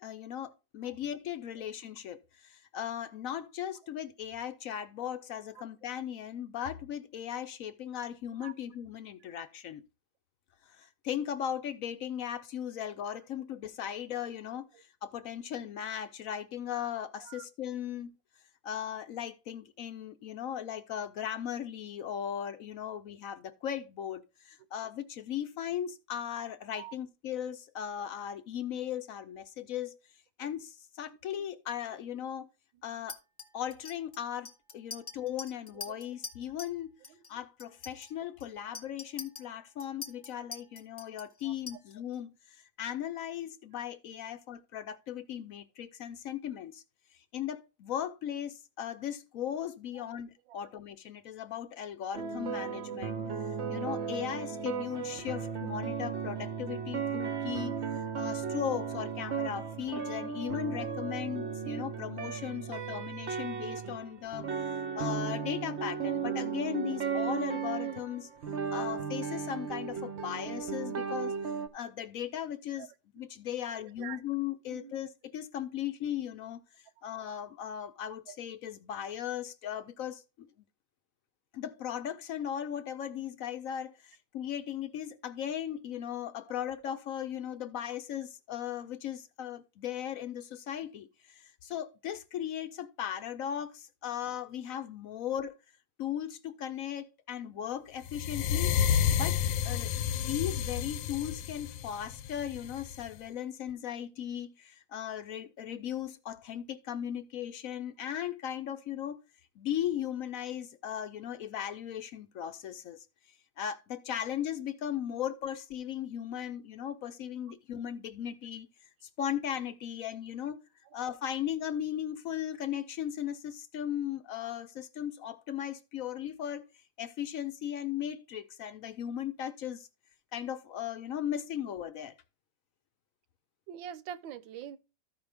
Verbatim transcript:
uh, you know mediated relationship, uh, not just with A I chatbots as a companion, but with A I shaping our human to human interaction. Think about it, dating apps use algorithm to decide a you know a potential match, writing a assistant, uh, like think in you know like a Grammarly, or you know we have the quilt board, uh, which refines our writing skills, uh, our emails, our messages, and subtly uh, you know uh, altering our you know tone and voice. Even our professional collaboration platforms, which are like you know your Teams, Zoom, analyzed by AI for productivity matrix and sentiments. In the workplace, uh, this goes beyond automation. It is about algorithm management. You know AI schedule shift, monitor productivity through key uh, strokes or camera feeds, and even recommends you know promotions or termination based on the uh, data pattern. But again, these all algorithms uh, faces some kind of a biases, because uh, the data which is which they are using, it is it is completely you know uh, uh, I would say it is biased, uh, because the products and all whatever these guys are creating, it is again you know a product of a you know the biases uh, which is uh, there in the society. So this creates a paradox. Uh, we have more tools to connect and work efficiently, but uh, these very tools can foster you know surveillance anxiety, uh, re- reduce authentic communication, and kind of you know dehumanize uh, you know evaluation processes. Uh, the challenges become more perceiving human you know perceiving the human dignity, spontaneity, and you know uh, finding a meaningful connections in a system uh, systems optimized purely for efficiency and matrix, and the human touch is kind of uh, you know missing over there. Yes, definitely.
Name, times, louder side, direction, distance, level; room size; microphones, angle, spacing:
voice 1, 0.0-9.8 10.7-18.1 18.6-30.0 30.4-32.5 32.8-33.2 33.5-36.9 37.3-46.8 47.3-53.2 53.4-64.5 65.0-68.3 68.7-71.3 71.7-72.9 73.2-76.6 77.0-80.5 81.5-95.5 96.0-98.7 99.1-99.4 99.6-99.9 100.3-109.2 109.6-113.0 113.6-118.7 119.2-120.6 120.9-126.6 127.0-129.9 130.3-132.1, left 10 dB, 70° left, 0.8 m, -37 dB
Chink clink, 33.1-36.8 37.0-37.3 37.6-42.2, left 4 dB, 30° left, 0.8 m, -45 dB
voice 2, 41.4-41.8 49.9-50.1 50.5-50.6 72.8-72.9 74.0-74.2 74.7-74.9 78.3-78.4 117.5-117.6 133.7-134.8, right 10 dB, 85° right, 1.4 m, -45 dB
sound 1, 52.1-71.7, right 6 dB, 55° right, 0.8 m, -35 dB
sound 2, 98.1-103.1, left 9 dB, 90° left, 1.3 m, -30 dB
13.5 x 5.3 x 3.4 m
omnidirectional pair, 2.0 m